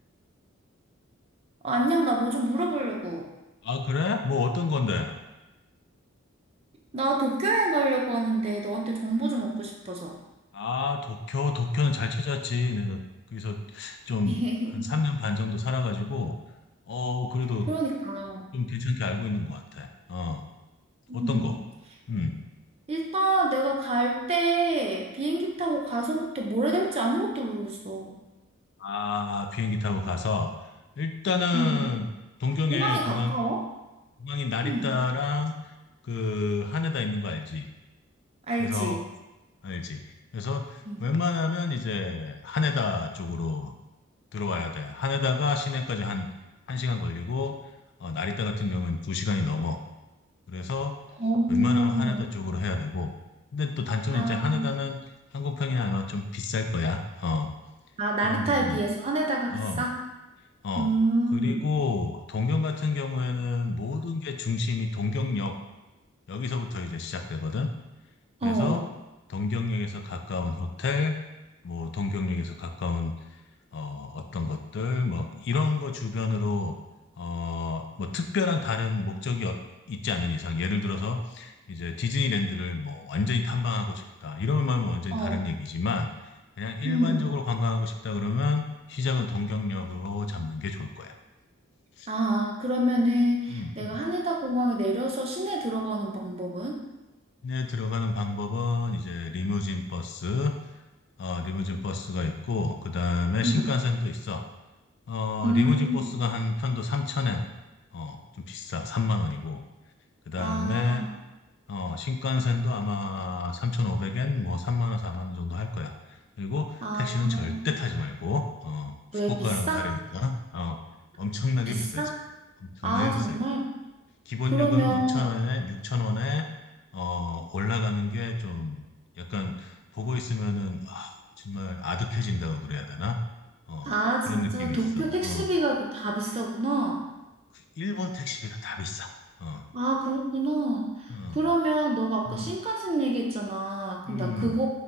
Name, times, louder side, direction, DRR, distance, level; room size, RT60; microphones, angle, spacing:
voice 1, 1.6-3.3 6.9-10.1 14.3-14.9 17.7-18.5 21.1-21.5 22.9-28.2 31.5-31.8 32.7-33.6 34.6-34.9 38.5-39.0 40.9-41.0 51.2-52.2 54.1-54.6 58.0-60.0 60.8-61.6 68.4-68.8 85.1-85.4 86.8-87.2 92.1-96.8 103.4-103.7 105.4-106.1 110.4-111.0 116.8-117.7 119.1-119.8 121.7-122.1 122.8-123.7 124.5-125.3 133.9-137.0 139.7-144.7, right 1 dB, 30° right, 1 dB, 0.5 m, -27 dB
voice 2, 3.6-5.1 10.5-13.0 13.3-14.4 14.7-16.3 16.9-17.7 18.5-20.5 21.1-21.6 22.1-22.4 28.8-30.5 31.0-32.1 32.4-33.4 34.2-35.5 36.0-37.7 38.6-39.0 39.6-43.7 44.3-46.3 46.7-47.5 48.0-49.8 50.5-51.0 51.5-53.1 53.5-55.0 55.3-57.5 58.2-58.8 59.5-59.9 60.6-60.9 61.3-65.6 66.3-67.7 68.4-68.8 69.3-71.2 71.6-73.1 73.7-76.8 77.2-79.6 79.9-86.1 86.6-91.1 92.0-92.1 93.5-94.0 97.4-100.5 101.2-104.4 105.1-107.4 107.9-109.6 110.3-111.0 111.7-115.9 116.4-118.9 119.3-120.8 121.2-122.1 122.6-123.4 124.3-126.5 126.9-128.8 129.2-133.2 133.7-134.0 134.3-135.5 137.8-139.1 139.4-139.7 141.1-141.5 142.3-142.5 144.1-144.7, left 4 dB, 55° left, 6 dB, 0.3 m, -29 dB
5.5 x 2.9 x 2.6 m, 1.0 s
head